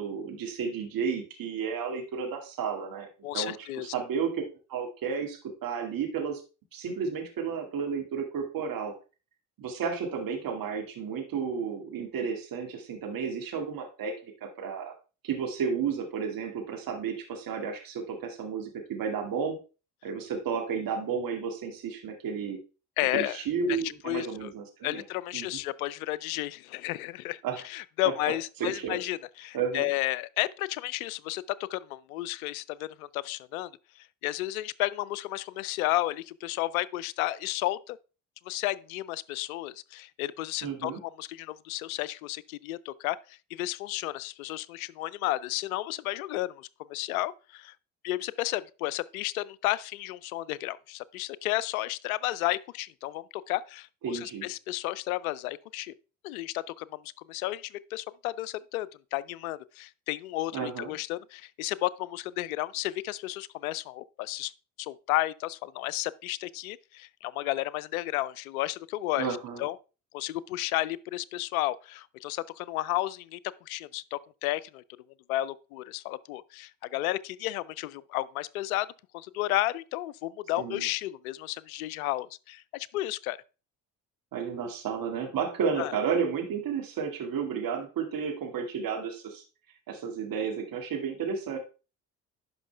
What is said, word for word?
de ser D J, que é a leitura da sala, né. Com Então, tipo, certeza. saber o que o pessoal quer escutar ali pelas simplesmente pela pela leitura corporal. Você acha também que é uma arte muito interessante, assim, também? Existe alguma técnica pra que você usa, por exemplo, pra saber, tipo assim: "Olha, acho que se eu tocar essa música aqui vai dar bom", aí você toca e dá bom, aí você insiste naquele naquele É, é estilo? É tipo mais ou isso. menos assim? É literalmente isso, Uhum. já pode virar D J. Ah, Não, mas mas certeza. imagina, Aham. eh, é praticamente isso, você tá tocando uma música e você tá vendo que não tá funcionando, e às vezes a gente pega uma música mais comercial ali, que o pessoal vai gostar e solta, que você anima as pessoas, e aí depois você toca uma Uhum. música de novo do seu set que você queria tocar, e vê se funciona, se as pessoas continuam animadas, se não você vai jogando música comercial, e aí você percebe que: "Pô, essa pista não tá afim de um som underground, essa pista quer só extravasar e curtir, então vamos tocar músicas pra Entendi. esse pessoal extravasar e curtir". Às vezes a gente tá tocando uma música comercial e a gente vê que o pessoal não tá dançando tanto, não tá animando, tem um ou outro ali que tá Aham. gostando, e você bota uma música underground, você vê que as pessoas começam a opa, se soltar e tal, você fala: "Não, essa pista aqui é uma galera mais underground, que gosta do que eu gosto, Aham. então consigo puxar ali por esse pessoal". Ou então você tá tocando uma house e ninguém tá curtindo, você toca um techno e todo mundo vai à loucura, você fala: "Pô, a galera queria realmente ouvir algo mais pesado por conta do horário, então eu vou mudar o meu Sim. estilo, mesmo eu sendo D J de house". É tipo isso, cara. Ali na sala, né. Bacana, cara. Aham. Olha, muito interessante, viu. Obrigado por ter compartilhado essas essas ideias aqui, eu achei bem interessan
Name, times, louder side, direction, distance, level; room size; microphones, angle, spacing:
voice 1, 0.0-3.1 3.3-3.5 3.8-4.4 4.7-6.4 6.7-9.0 9.6-14.9 15.2-19.6 20.0-22.6 23.1-25.0 25.3-25.5 27.4-27.6 28.6-29.0 29.5-29.9 40.6-41.0 54.0-54.5 60.5-60.9 69.2-69.6 80.6-80.9 84.3-89.4 89.9-91.6, right 6 dB, 55° right, 2.3 m, -32 dB
voice 2, 3.2-3.9 23.0-23.4 23.7-24.5 24.8-33.7 34.0-38.0 38.4-47.7 48.0-55.9 56.2-64.5 64.8-69.3 69.6-69.8 70.1-73.4 73.7-74.8 75.3-78.9 79.1-83.4 85.8-85.9, left 16 dB, 80° left, 0.5 m, -32 dB
11.0 x 5.6 x 3.4 m
hypercardioid pair, 55°, 42 cm